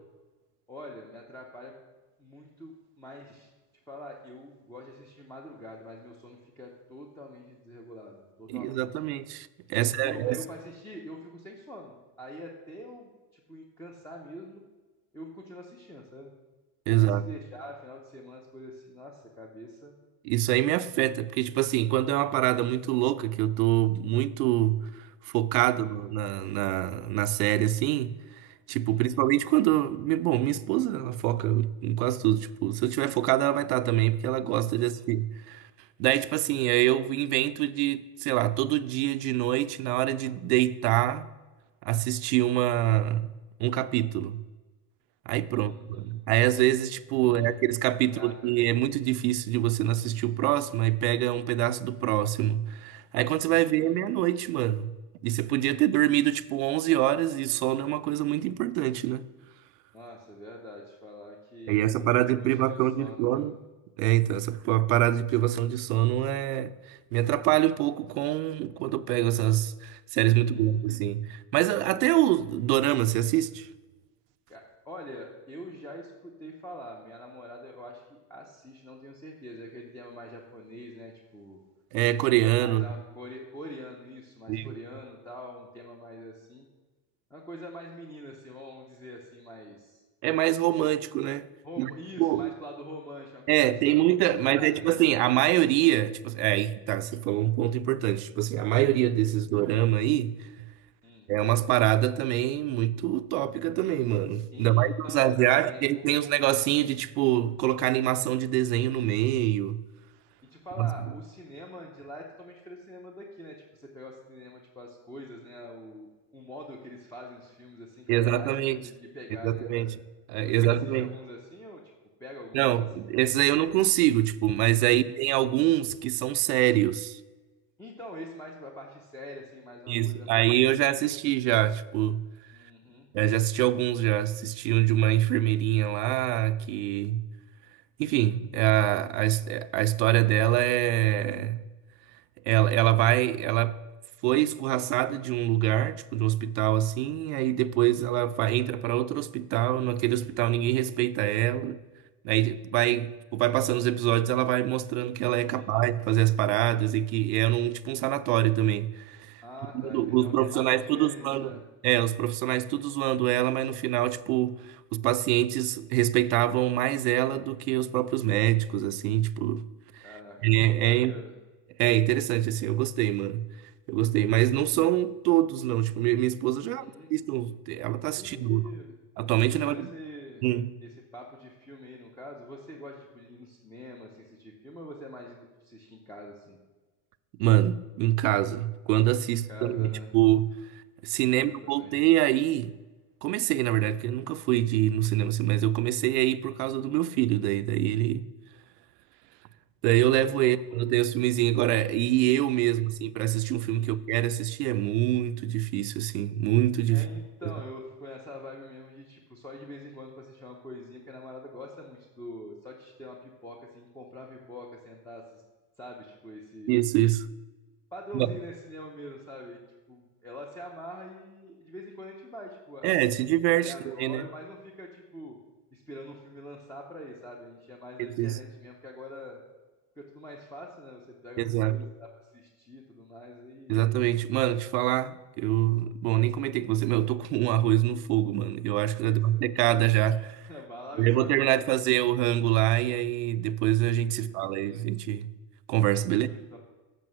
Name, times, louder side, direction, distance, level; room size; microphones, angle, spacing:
voice 1, 0.7-1.7 2.2-3.5 3.9-9.0 9.7-14.6 15.1-16.3 16.9-20.0 25.6-25.8 28.9-29.2 34.7-35.1 45.5-46.1 47.2-47.5 48.0-48.5 53.5-53.9 59.9-63.5 70.3-70.9 74.5-81.6 82.6-86.7 87.3-90.0 91.6-94.9 101.0-101.3 104.5-106.4 110.5-119.9 120.4-121.9 122.2-122.9 123.4-123.6 124.8-125.2 127.8-130.5 131.0-131.2 132.5-133.1 155.4-155.9 159.4-161.6 170.0-171.3 176.6-177.1 178.2-178.9 179.5-180.4 180.8-186.6 189.3-190.1 191.3-192.0 200.3-200.6 202.6-202.8 203.8-204.0 206.9-215.4 215.8-216.7 217.9-219.6 219.9-223.0 223.3-225.4 225.7-229.4 230.0-233.8 239.0-239.4 240.5-241.9 244.1-244.7 246.0-246.6, left 1 dB, 5° left, 0.6 m, -45 dB
voice 2, 8.5-10.4 16.9-17.3 20.2-35.6 36.0-41.3 41.8-43.3 43.6-44.4 45.3-54.9 55.2-59.3 61.7-63.6 64.0-73.7 81.9-82.8 84.5-84.7 90.2-91.5 91.8-91.9 92.2-92.5 93.5-100.5 101.3-109.8 110.8-110.9 118.1-118.8 119.4-119.9 120.3-121.1 122.5-127.2 129.9-132.2 133.1-137.3 138.0-141.6 142.5-143.8 144.2-151.8 152.2-159.4 159.7-161.6 161.8-169.6 169.9-170.1 170.4-171.2 171.8-173.5 173.9-176.8 177.1-178.6 179.2-179.9 180.4-180.7 187.4-190.5 191.0-192.8 193.2-198.2 199.8-207.1 207.4-207.5 216.7-217.3 218.1-218.3 222.8-224.2 228.2-228.4 231.4-231.8 233.7-240.4 241.0-245.3 245.7-246.3, right 14 dB, 80° right, 0.6 m, -25 dB
7.6 x 5.2 x 6.3 m
supercardioid pair, 140°, 48 cm